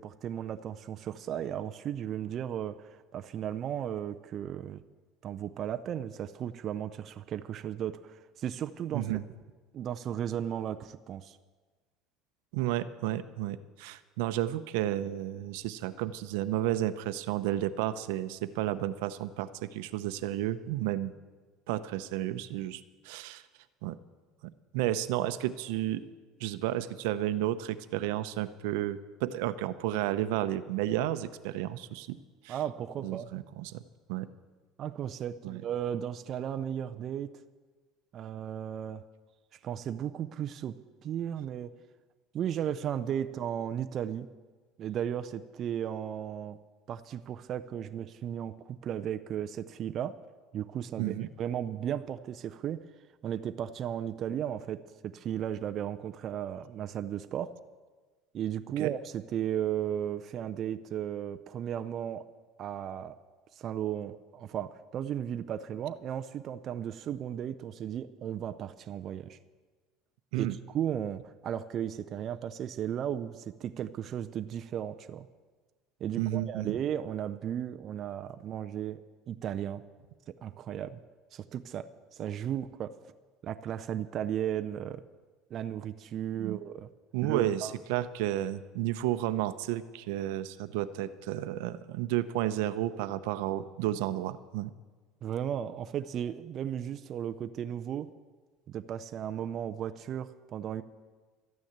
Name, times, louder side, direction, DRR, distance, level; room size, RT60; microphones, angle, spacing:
voice 1, 0.0-4.8 5.2-9.1 9.7-11.4 32.5-33.3 34.8-37.3 38.1-39.0 39.6-41.7 42.3-44.3 44.8-46.6 46.9-50.2 50.5-52.8 53.2-57.5 58.3-62.3 62.6-63.2 63.5-69.4 70.3-75.3 76.0-79.8 80.3-81.0 81.3-82.9 83.4-85.0 85.5-86.9 87.2-87.7 95.2-98.1 98.7-100.8, right 10 dB, 35° right, 9 dB, 0.5 m, -35 dB
voice 2, 8.9-9.2 12.5-21.1 21.7-23.4 23.8-24.0 24.7-26.0 26.4-32.2 32.4-32.6 33.0-33.8 34.1-34.3 35.4-35.6 51.0-51.3 58.8-58.9 70.3-70.6 76.1-76.8 86.4-86.6 87.1-94.7, right 13 dB, 80° right, 13 dB, 0.6 m, -32 dB
13.0 x 9.4 x 8.7 m, 1.4 s
cardioid pair, 150°, 0 cm